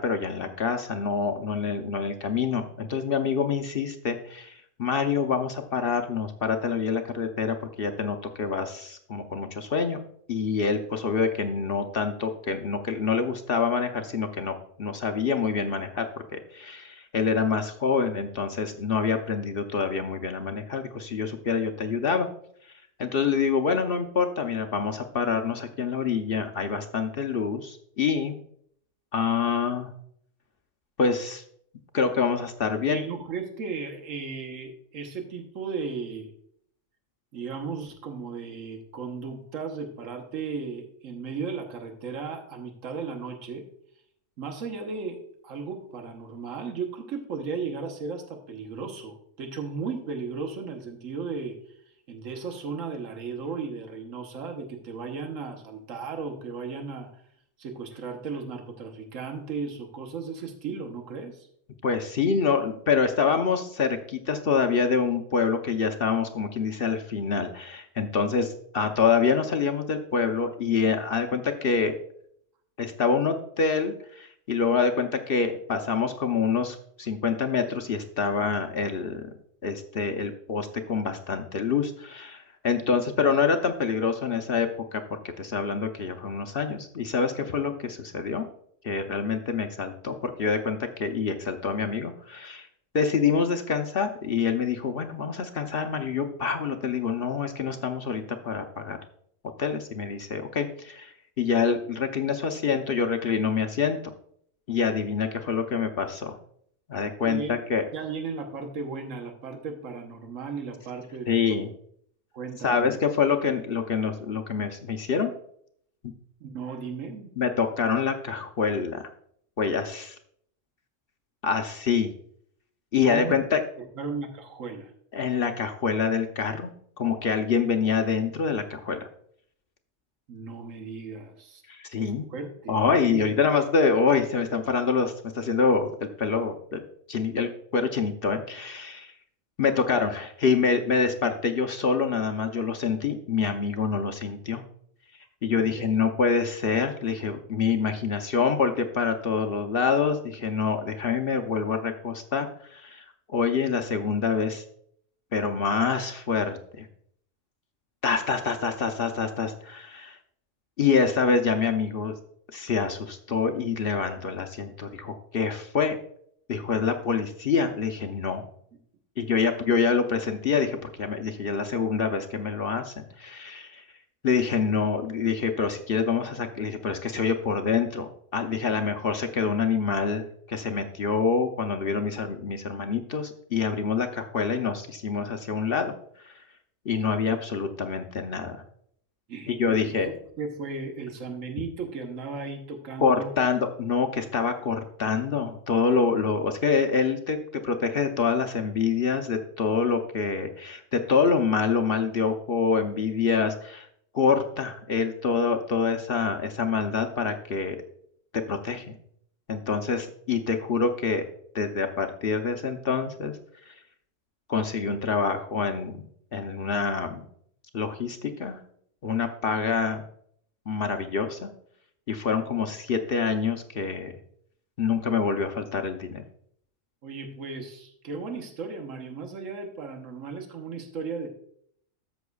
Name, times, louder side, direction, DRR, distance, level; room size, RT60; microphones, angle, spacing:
voice 1, 0.0-10.0 10.3-16.1 16.3-22.3 23.0-28.4 29.1-29.9 31.0-31.4 31.9-33.0 61.8-72.0 72.8-79.3 79.6-88.4 88.8-92.7 92.9-99.0 99.6-104.1 104.7-106.4 106.9-107.9 111.3-111.7 112.6-115.3 116.0-116.1 117.4-119.1 119.6-120.2 121.4-122.1 122.9-123.6 125.1-126.7 127.0-129.1 131.7-132.3 132.7-136.8 137.1-139.1 139.6-144.6 145.4-154.6 155.3-156.9 158.0-160.2 160.8-162.2 162.5-166.0 166.5-168.5 169.2-173.8 174.2-186.3 186.8-188.6 189.5-190.1 193.0-203.9 204.1-207.8 208.3-209.0 209.5-211.2 211.5-213.3 213.7-213.8 214.5-216.0 216.3-217.2 217.7-218.6 219.0-220.0 220.7-221.5 222.1-224.1 224.8-226.2, left 5 dB, 55° left, 5 dB, 0.8 m, -26 dB
voice 2, 32.9-36.3 37.3-43.7 44.4-51.8 52.1-57.1 57.6-61.5 107.2-107.5 107.9-111.6 112.3-112.9 116.4-117.3 123.0-123.4 123.8-124.9 130.3-131.6 131.9-133.2 145.6-146.0 189.3-189.8 190.4-193.3 227.0-231.3, right 5 dB, 85° right, 4 dB, 1.4 m, -35 dB
13.0 x 7.0 x 2.3 m, 0.66 s
omnidirectional pair, 1.3 m